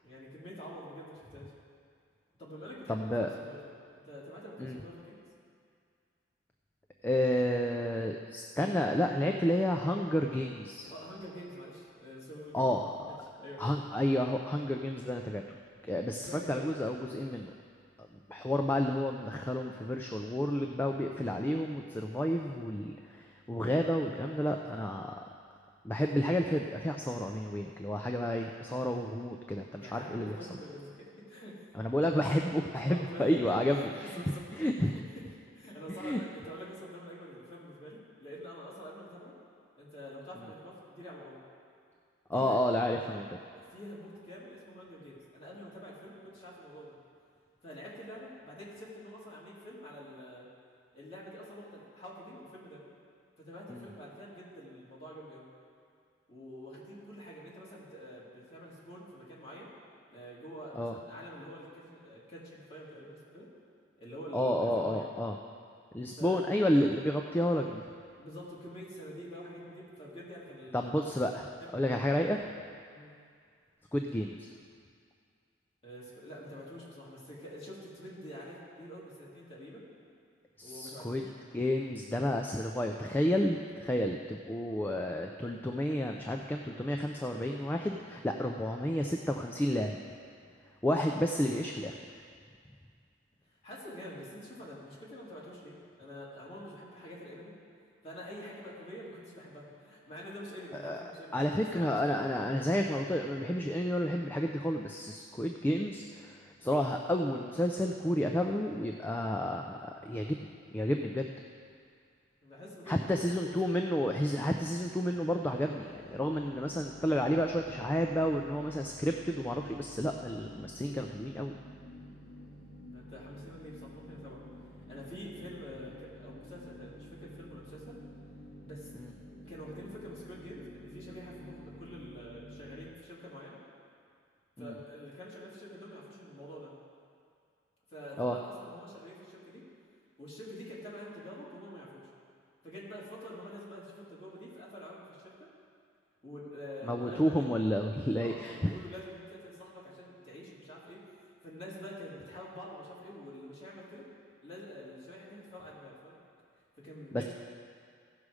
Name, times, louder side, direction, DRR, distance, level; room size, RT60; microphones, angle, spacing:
voice 1, 0.0-1.5 2.4-5.2 10.9-13.8 16.1-16.8 29.8-31.7 32.8-33.9 34.1-34.6 35.5-39.3 39.8-41.4 42.3-42.6 43.5-46.9 47.6-50.5 50.9-52.8 53.4-55.5 56.3-59.7 60.1-63.5 64.0-65.1 66.2-66.5 68.2-71.0 71.6-72.3 72.9-73.1 75.8-79.8 80.6-81.2 93.6-97.5 98.0-101.4 101.7-102.6 112.4-113.9 122.8-124.4 124.9-128.0 128.6-128.9 129.4-133.6 134.6-136.7 137.9-139.6 140.2-142.1 142.6-145.5 146.2-147.5 148.2-151.0 151.4-154.1 154.4-156.2 156.7-157.2, equal, 30° left, -7 dB, 2.3 m, -47 dB
voice 2, 2.9-3.3 4.6-4.8 7.0-10.9 12.5-13.2 13.6-15.4 15.9-17.5 18.0-25.2 25.8-30.4 31.7-34.2 34.6-35.0 36.0-36.2 42.3-43.3 53.7-53.9 60.8-60.9 64.3-65.3 65.9-67.8 70.7-72.4 73.9-74.5 80.6-81.3 81.5-90.0 90.8-92.0 100.7-101.0 101.3-110.4 110.7-111.3 112.9-121.5 128.9-129.1 134.6-134.7 138.2-138.4 146.8-148.7 157.1-157.2, equal, 10° left, 2 dB, 0.3 m, -31 dB
sound 1, 114.9-132.9, left 1 dB, 45° left, 1.4 m, -51 dB
15.5 x 6.3 x 4.8 m, 2.2 s
head